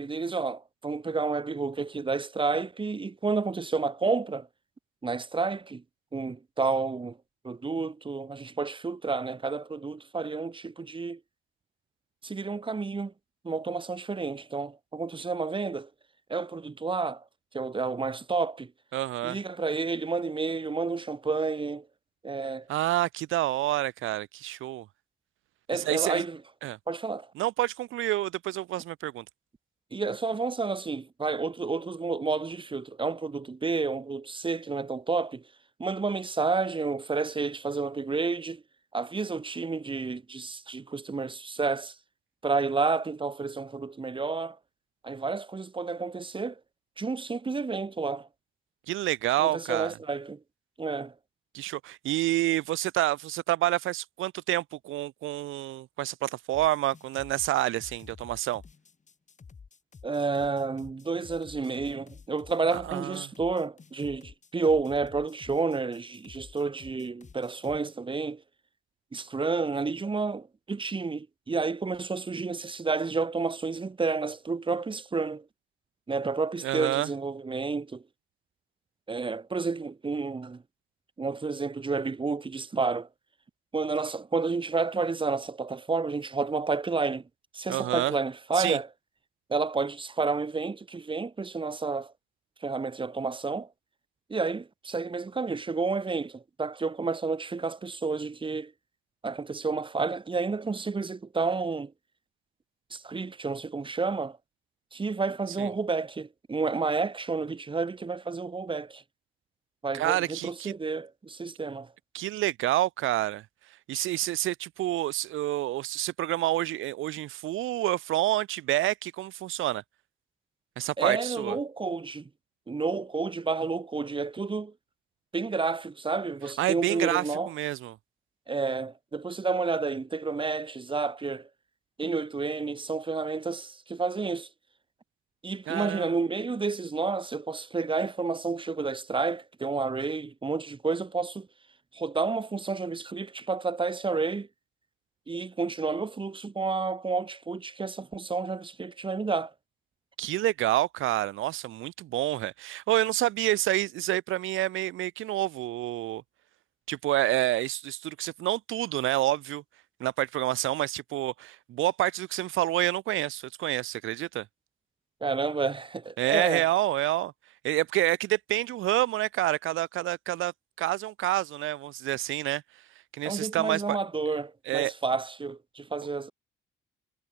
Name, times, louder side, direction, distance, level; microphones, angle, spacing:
voice 1, 0.0-4.5 5.0-5.8 6.1-7.2 7.4-11.2 12.2-13.1 13.4-15.9 16.3-17.2 17.5-18.7 19.2-21.9 22.2-22.7 25.7-26.4 26.9-27.3 29.9-35.4 35.8-38.6 38.9-42.0 42.4-44.6 45.0-46.6 47.0-48.3 49.4-50.4 50.8-51.1 60.0-68.4 69.1-75.4 76.1-78.0 79.1-80.6 81.2-83.1 83.7-87.2 87.5-88.9 89.5-92.1 92.6-93.7 94.3-98.7 99.2-101.9 102.9-104.4 104.9-109.0 109.8-111.9 121.0-122.3 122.7-124.7 125.3-127.5 128.5-131.5 132.0-134.5 135.4-141.5 141.9-144.5 145.3-149.5 165.2-166.7 173.2-176.3, right 4 dB, 25° right, 1.4 m, -30 dB
voice 2, 18.9-19.4 22.7-24.8 25.7-26.2 26.6-26.8 27.4-29.2 48.9-49.9 51.5-58.6 62.7-63.3 76.6-77.1 87.7-88.1 88.5-88.8 105.6-105.7 109.9-110.7 112.1-113.4 113.9-119.8 120.8-121.5 126.6-128.0 135.7-136.1 150.2-156.2 156.9-159.6 160.0-164.4 166.2-167.3 167.6-170.5 170.8-172.6 173.1-174.0 174.7-174.9, right 15 dB, 85° right, 1.8 m, -28 dB
sound 1, 56.5-67.9, left 5 dB, 35° left, 7.4 m, -51 dB
cardioid pair, 90°, 20 cm